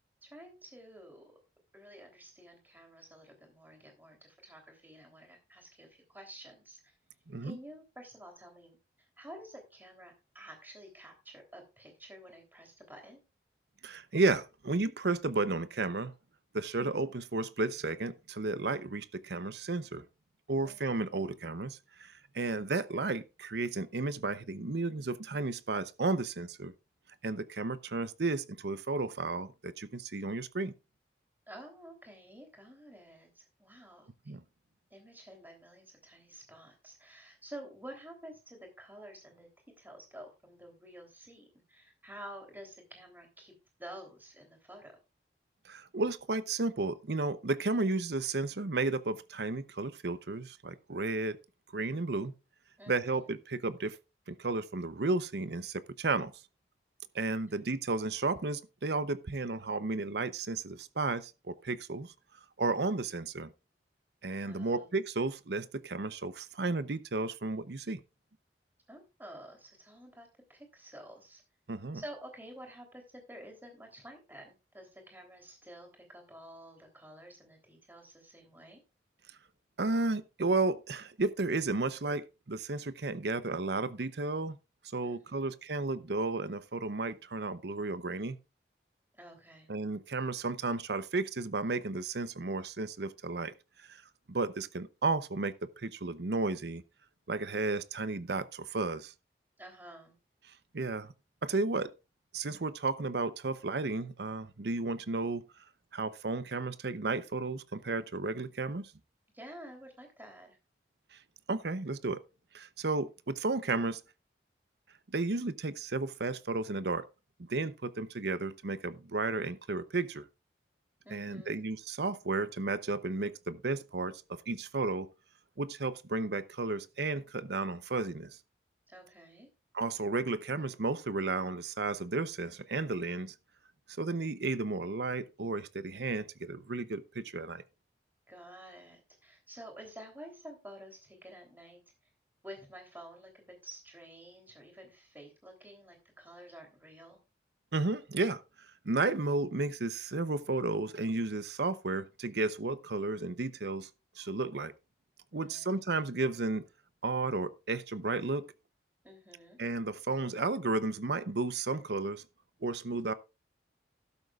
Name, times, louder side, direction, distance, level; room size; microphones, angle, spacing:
voice 1, 0.2-1.3 1.7-7.0 7.4-13.2 20.6-21.1 31.5-34.1 34.9-39.5 39.8-43.5 43.8-45.0 52.8-53.4 57.5-57.6 64.4-64.9 68.9-71.4 71.9-78.8 85.0-85.5 89.1-89.7 99.6-100.1 109.3-110.6 121.0-121.6 128.9-129.5 138.3-141.8 142.4-147.2 155.3-155.8 159.0-159.6, right 1 dB, 10° right, 3.3 m, -50 dB
voice 2, 7.3-7.6 13.8-16.1 16.5-20.0 20.5-26.7 27.2-30.7 34.3-34.4 45.6-51.4 51.7-52.3 52.9-54.0 54.3-56.3 57.1-62.1 62.6-63.5 64.2-68.0 71.7-72.0 79.8-84.6 84.9-88.4 89.7-93.5 93.9-94.0 94.3-96.8 97.3-99.1 100.7-101.1 101.4-101.9 102.3-105.4 105.9-108.9 111.5-112.2 112.5-114.0 115.1-117.1 117.4-120.2 121.1-125.1 125.6-128.3 129.7-133.3 134.0-137.6 147.7-148.4 148.8-153.9 154.2-154.7 155.3-156.6 157.0-158.5 159.6-162.2 162.6-163.1, right 3 dB, 75° right, 0.8 m, -33 dB
12.5 x 12.0 x 2.4 m
head